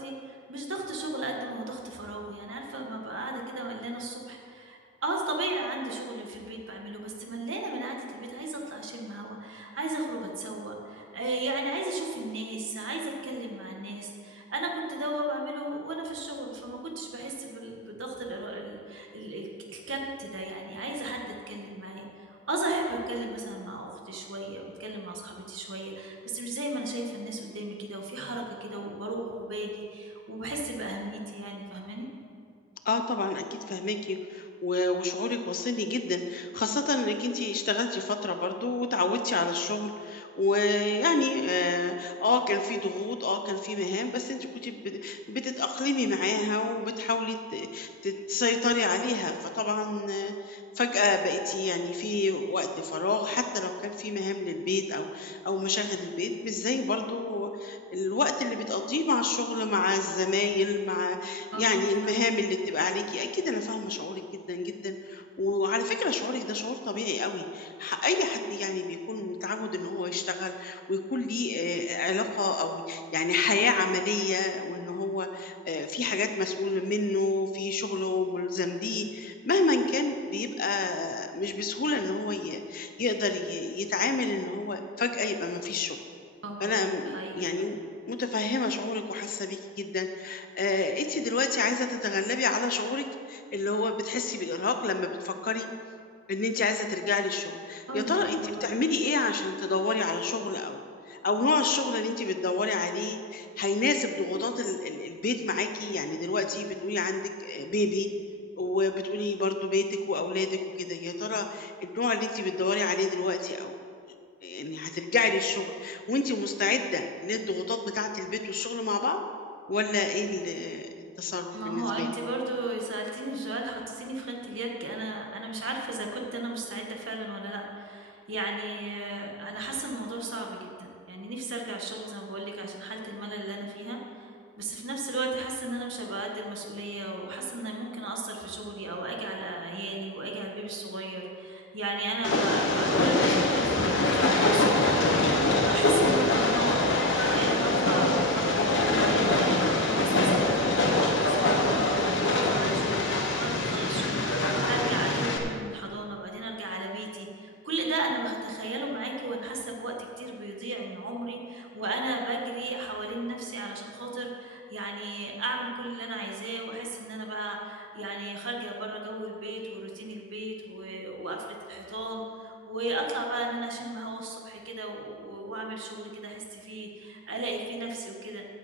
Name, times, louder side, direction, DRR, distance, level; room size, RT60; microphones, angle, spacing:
voice 1, 0.0-32.1 61.5-62.1 86.4-87.6 97.9-98.6 99.0-99.1 121.5-178.4, right 2 dB, 75° right, 1 dB, 1.8 m, -35 dB
voice 2, 32.9-86.0 86.6-87.8 88.1-95.7 96.3-100.8 101.1-108.1 108.6-113.7 114.4-119.2 119.7-120.9 121.2-122.1, left 3 dB, 45° left, 8 dB, 0.7 m, -29 dB
Train, 142.2-155.4, left 2 dB, 65° left, 1.4 m, -24 dB
15.5 x 8.4 x 4.5 m, 2.3 s
head